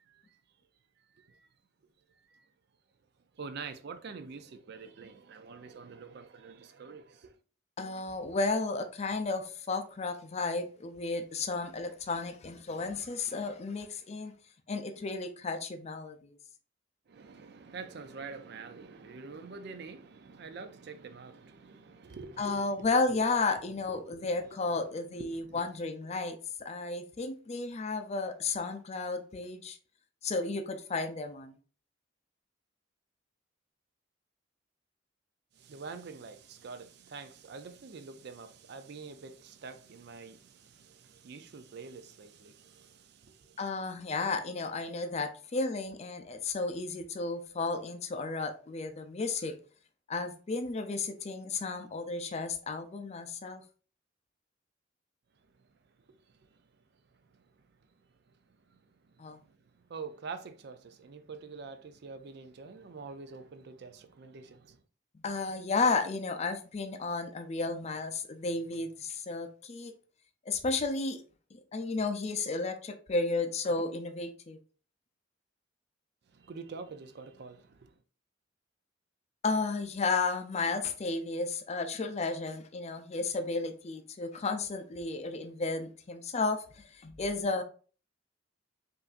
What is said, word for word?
Oh, nice. What kind of music were they playing? I'm always on the lookout for new discoveries. Uh, well, a kind of folk rock vibe with some electronic influences uh, mixed in, and it really catchy melodies. That sounds right up my alley. Do you remember their name? I'd love to check them out. Uh, well, yeah, you know, they're called the Wandering Lights. I think they have a SoundCloud page, so you could find them on. The Wandering Lights. Got it. Thanks. I'll definitely look them up. I've been a bit stuck in my usual playlist lately. Uh, yeah, you know, I know that feeling, and it's so easy to fall into a rut with the music. I've been revisiting some older jazz album myself. Oh, Oh, classic choices. Any particular artists you have been enjoying? I'm always open to jazz recommendations. uh, yeah, you know, I've been on a real Miles Davis uh, kick, especially, uh, you know, his electric period, so innovative. Could you talk? I just got a call. Uh, yeah, Miles Davis, a true legend. You know, his ability to constantly reinvent himself is uh,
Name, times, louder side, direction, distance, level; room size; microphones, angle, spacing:
voice 1, 0.0-0.4 1.1-1.5 2.3-2.5 3.4-7.3 17.1-22.9 23.1-23.2 23.7-23.8 24.2-25.7 35.5-43.6 55.7-55.8 56.1-56.6 57.3-57.5 58.7-64.8 76.3-77.9, right 4 dB, 60° right, 0.4 m, -46 dB
voice 2, 7.8-14.3 14.7-16.4 22.4-29.8 30.2-31.6 43.6-49.5 50.1-53.6 59.2-59.4 65.1-69.9 70.5-71.2 71.5-74.6 79.4-87.6, left 3 dB, 35° left, 0.4 m, -33 dB
5.3 x 2.6 x 2.4 m
head